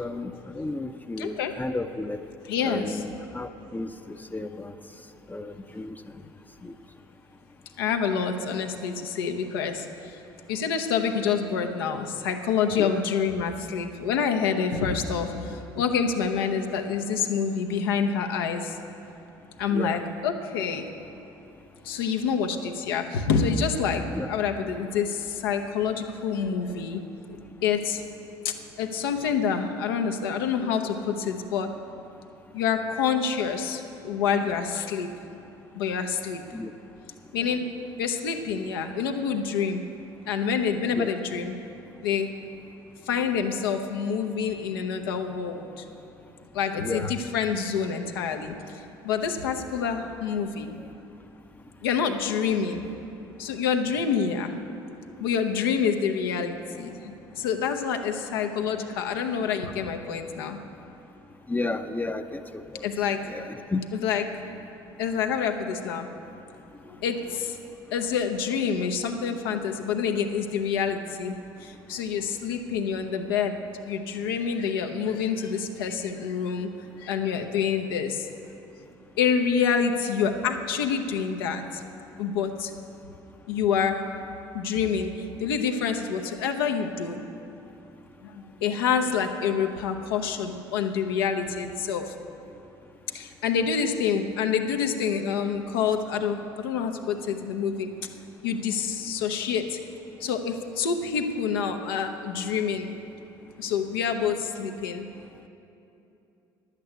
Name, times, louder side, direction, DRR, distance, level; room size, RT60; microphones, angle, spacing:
voice 1, 0.0-2.2 2.6-4.7 5.3-6.0 6.6-6.7 12.7-13.0 19.7-20.0 24.1-24.3 36.5-36.7 40.9-41.2 46.8-47.1 61.5-62.8 63.3-63.8, left 3 dB, 15° left, 8 dB, 0.6 m, -32 dB
voice 2, 1.2-1.6 2.5-3.0 7.8-10.2 10.5-18.8 19.6-20.9 21.8-27.0 27.6-31.7 32.5-35.1 35.7-36.4 37.3-39.8 40.3-41.6 42.0-42.3 43.1-45.9 46.5-50.8 51.8-52.9 53.4-54.5 55.2-60.6 62.8-63.3 63.9-64.4 65.0-66.1 66.8-67.6 67.9-73.6 73.9-76.7 77.0-78.3 79.2-81.8 82.2-82.7 83.5-84.0 84.5-87.2 88.2-92.1 93.1-97.9 98.4-99.8 100.2-103.0 103.6-105.1, left 6 dB, 85° left, 5 dB, 0.8 m, -27 dB
10.5 x 8.4 x 8.1 m, 2.9 s
hypercardioid pair, 65°, 12 cm